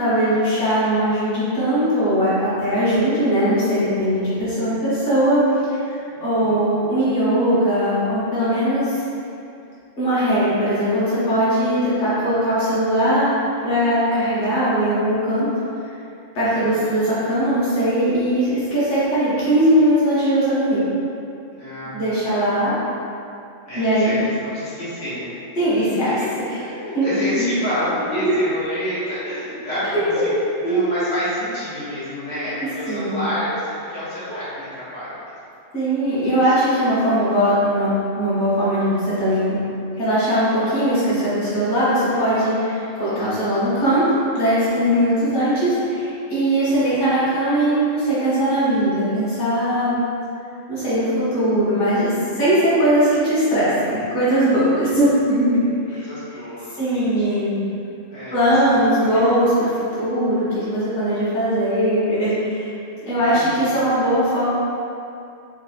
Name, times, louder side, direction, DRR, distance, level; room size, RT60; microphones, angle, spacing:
voice 1, 0.0-5.4 5.7-9.0 10.0-15.5 16.3-20.8 21.9-22.7 23.7-24.2 25.6-26.2 26.9-27.1 27.4-27.5 28.1-28.3 29.9-30.3 30.6-30.8 32.9-33.3 35.7-39.6 40.0-50.0 50.7-55.6 55.9-56.0 56.8-57.6 58.3-62.7 63.0-64.5, right 1 dB, 45° left, -12 dB, 1.4 m, -20 dB
voice 2, 6.1-6.6 16.5-17.0 21.5-22.4 23.7-24.2 24.4-25.3 25.7-30.3 30.6-35.1 46.7-47.2 55.6-55.8 56.0-57.5 58.1-58.5 59.0-59.3 63.1-63.9, left 1 dB, 70° left, -13 dB, 1.4 m, -29 dB
3.4 x 2.3 x 3.9 m, 2.6 s
omnidirectional pair, 1.3 m